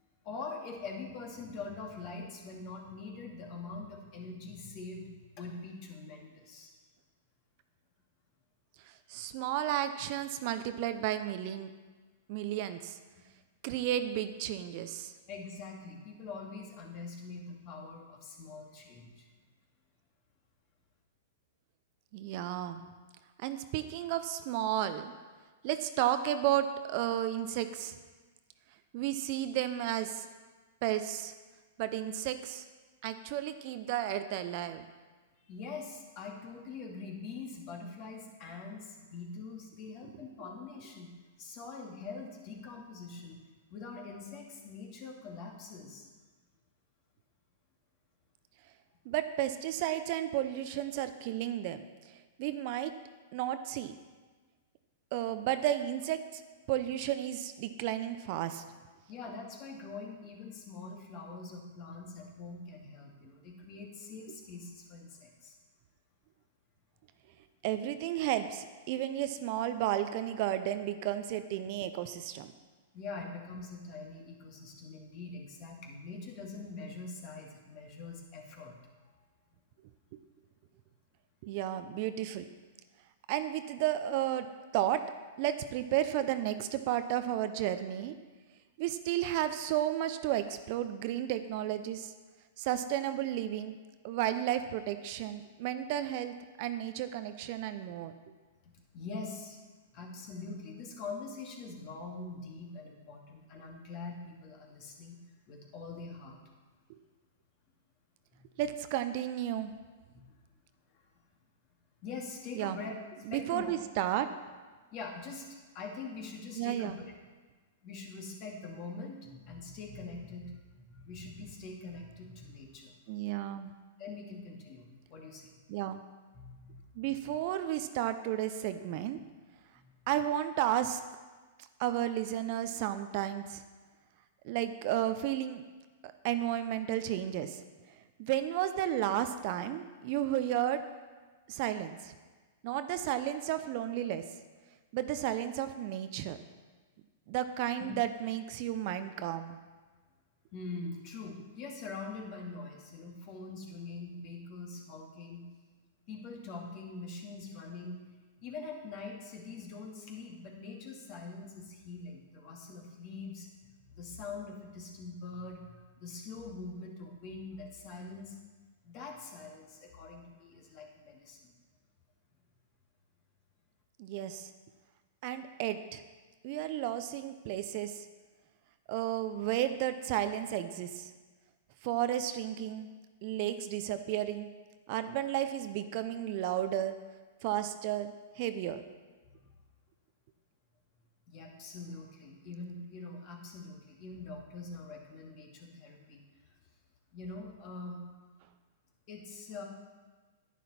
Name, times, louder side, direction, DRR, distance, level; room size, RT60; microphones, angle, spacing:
voice 1, 0.2-6.7 13.2-13.3 15.3-19.3 35.4-43.4 43.7-46.1 59.1-65.6 72.9-78.8 98.6-99.6 99.9-105.2 105.5-106.4 108.3-108.6 110.1-110.4 110.9-111.0 112.0-113.0 113.3-113.7 114.9-115.5 115.7-117.1 117.8-123.0 124.0-125.5 126.3-127.2 129.8-129.9 147.8-148.0 150.5-155.5 156.1-158.0 158.4-163.5 163.8-168.4 168.8-171.5 189.2-189.5 191.3-196.2 197.1-198.0 199.1-199.6, left 4 dB, 40° left, 0 dB, 2.2 m, -44 dB
voice 2, 9.1-11.7 12.3-13.0 13.6-15.1 22.1-22.8 23.4-25.1 25.6-28.0 28.9-30.2 30.8-31.3 31.8-32.6 33.0-34.9 49.1-51.8 52.4-52.9 53.3-53.9 55.1-56.4 56.7-58.6 64.3-64.4 67.6-72.5 80.1-80.2 81.4-82.5 83.3-84.5 84.7-85.0 85.4-88.1 88.8-92.1 92.6-93.8 94.0-98.1 108.6-109.7 112.6-112.8 113.3-114.3 116.6-117.0 123.1-123.7 125.7-126.0 127.0-129.2 130.1-131.0 131.8-133.6 134.4-135.6 136.0-137.6 138.2-140.8 141.5-142.1 142.6-144.2 144.9-146.4 147.3-149.6 174.0-174.5 175.2-176.0 176.4-178.1 178.9-181.1 181.8-182.9 183.2-184.5 184.9-186.9 187.4-188.8, right 12 dB, 50° right, 10 dB, 0.6 m, -33 dB
10.5 x 10.0 x 4.2 m, 1.3 s
hypercardioid pair, 110°, 0 cm